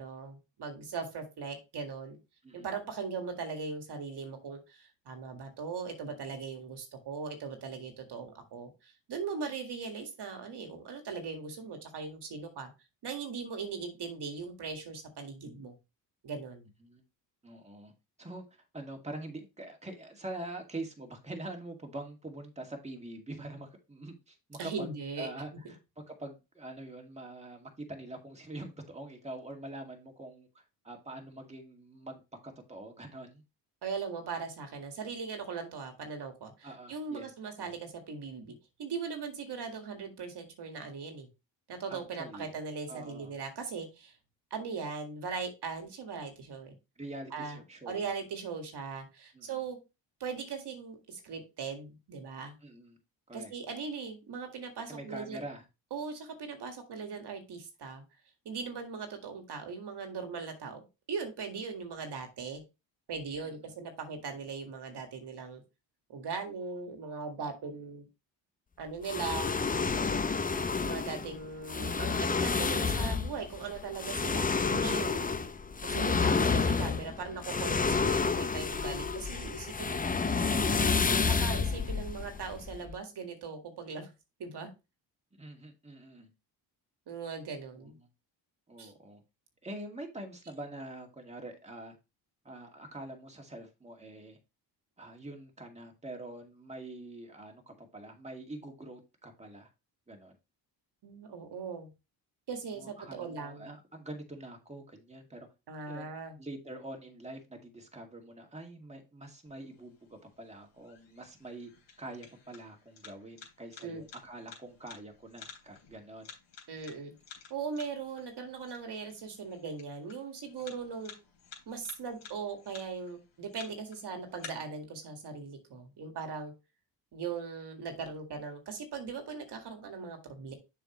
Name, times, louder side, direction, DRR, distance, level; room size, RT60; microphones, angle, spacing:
voice 1, 0.0-2.2 2.5-12.7 13.0-15.7 16.2-16.7 24.6-25.3 25.6-25.7 33.8-41.3 41.7-44.2 44.5-46.8 47.3-47.6 47.9-49.8 50.2-52.6 53.3-55.4 55.9-58.0 58.5-60.8 61.1-62.6 63.1-65.6 66.1-68.1 68.8-69.6 70.8-75.3 75.8-80.0 80.7-84.1 84.4-84.7 87.1-88.0 88.8-88.9 101.0-101.9 102.5-103.7 105.7-106.4 113.8-114.0 116.7-117.1 117.5-121.1 121.7-126.5 127.1-130.5, right 5 dB, 60° right, 4 dB, 1.9 m, -39 dB
voice 2, 17.4-17.9 18.2-24.9 25.2-25.8 26.1-33.4 36.6-37.3 37.6-37.7 41.9-42.5 42.9-43.4 47.0-48.0 49.3-49.6 52.6-53.0 53.3-53.5 54.9-55.6 63.4-63.7 85.3-86.3 87.8-88.1 88.7-89.2 89.6-92.0 92.4-94.4 95.0-99.7 100.1-100.3 102.7-105.5 105.9-106.1 106.4-110.1 110.4-111.7 112.0-116.3, right 1 dB, 15° right, 2 dB, 2.1 m, -45 dB
sound 1, 69.0-82.9, left 4 dB, 20° left, 0.6 m, -30 dB
sound 2, 109.5-124.5, left 7 dB, 70° left, 3.6 m, -54 dB
7.0 x 6.1 x 3.1 m, 0.27 s
cardioid pair, 85°, 44 cm